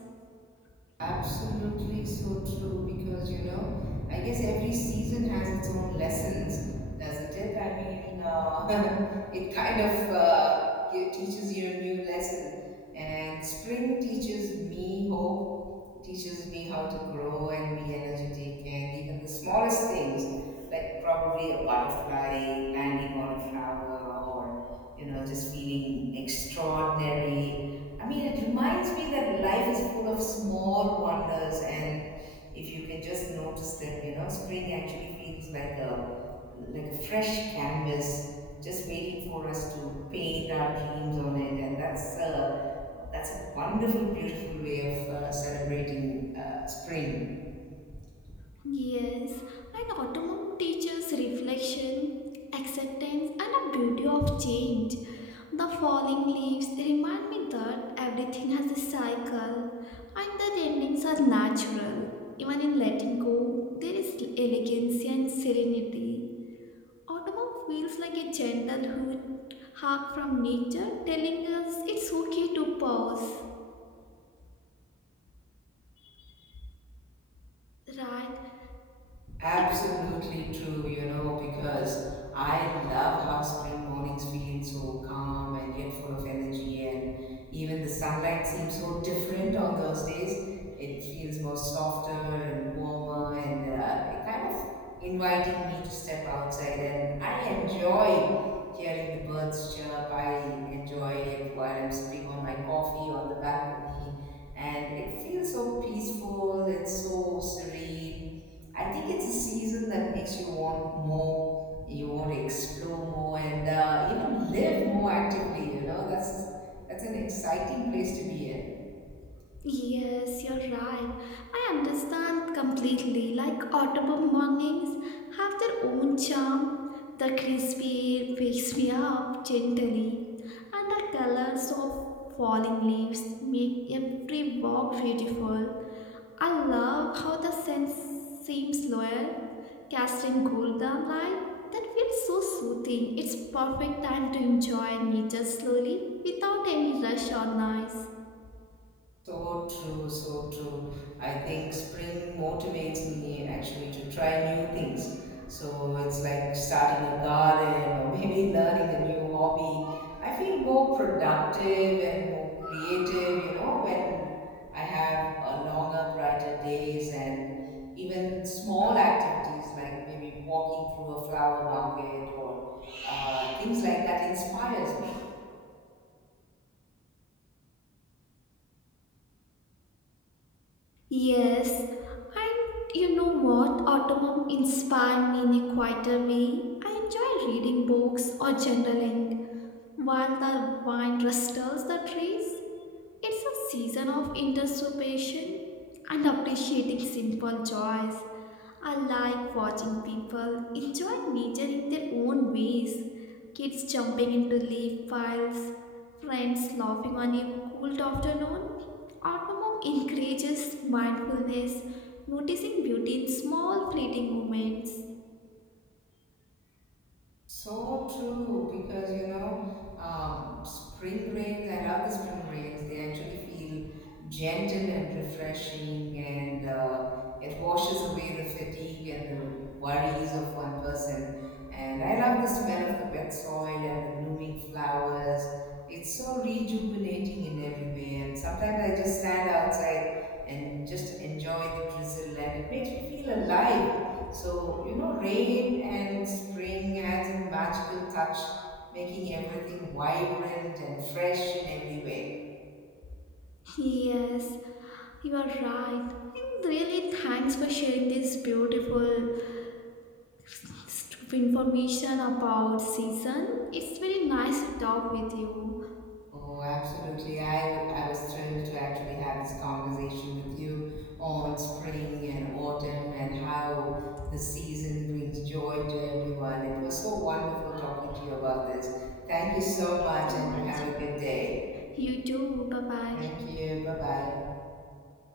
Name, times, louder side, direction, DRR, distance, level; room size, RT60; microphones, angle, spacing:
voice 1, 1.0-12.5 12.9-15.4 16.0-20.3 20.7-24.5 25.0-36.1 36.5-38.2 38.6-42.6 42.9-47.2 49.3-49.4 79.4-90.4 90.7-94.6 95.0-98.3 98.7-108.2 108.7-111.4 111.8-116.3 116.9-118.7 149.2-164.3 164.7-167.5 167.9-175.3 217.5-227.0 227.4-235.5 235.9-240.1 240.5-243.9 244.3-252.2 266.3-281.6 283.1-284.4, equal, 50° right, -5 dB, 1.5 m, -31 dB
voice 2, 48.6-52.1 52.5-62.1 62.4-66.2 67.1-69.2 69.7-73.4 77.9-78.3 79.6-79.9 119.6-126.7 127.2-130.2 130.4-131.9 132.4-136.1 136.4-137.9 138.5-139.4 139.9-141.4 141.7-147.9 181.1-181.8 182.1-189.3 190.0-192.5 193.2-198.2 198.8-202.9 203.5-205.6 206.2-208.7 209.2-214.9 253.7-254.5 254.8-256.0 256.3-259.7 260.5-265.8 280.3-280.6 282.0-283.3, left 2 dB, 90° left, 4 dB, 0.5 m, -29 dB
9.7 x 3.7 x 3.1 m, 2.3 s
head